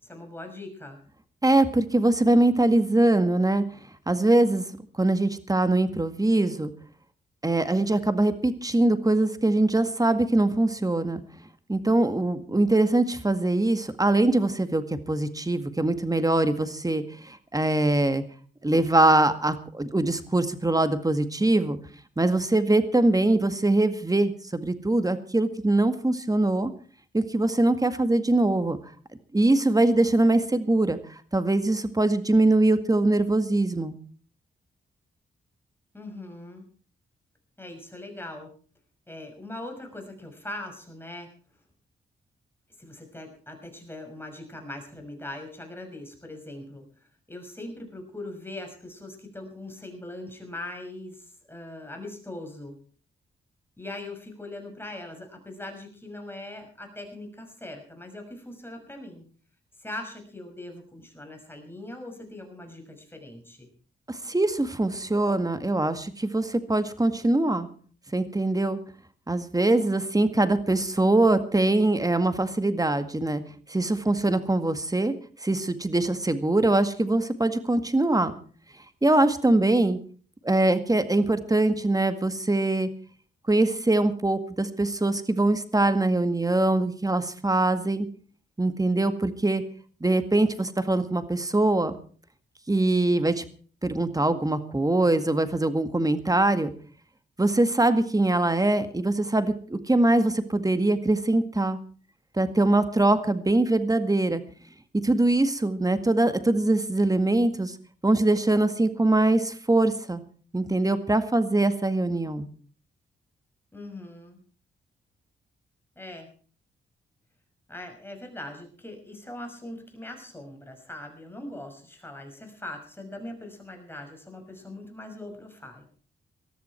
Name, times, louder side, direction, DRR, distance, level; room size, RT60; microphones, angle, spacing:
voice 1, 0.0-1.0 35.9-36.6 37.6-38.5 39.1-41.3 42.8-52.8 53.8-59.2 59.8-63.7 113.7-114.4 116.0-116.3 117.7-125.8, left 1 dB, 10° left, 3 dB, 6.5 m, -41 dB
voice 2, 1.4-3.6 4.1-4.7 5.0-6.7 7.4-11.2 11.7-18.2 18.6-21.8 22.2-26.7 27.1-28.8 29.3-31.0 31.3-34.0 64.1-67.7 68.1-68.8 69.3-73.4 73.7-75.1 75.4-78.3 79.0-80.0 80.4-82.9 83.5-88.1 88.6-89.6 90.0-92.0 92.7-93.4 93.8-96.7 97.4-101.8 102.4-104.4 104.9-107.8 108.0-110.2 110.5-112.5, right 2 dB, 15° right, 10 dB, 2.0 m, -23 dB
19.0 x 13.5 x 4.6 m, 0.42 s
cardioid pair, 65°, 20 cm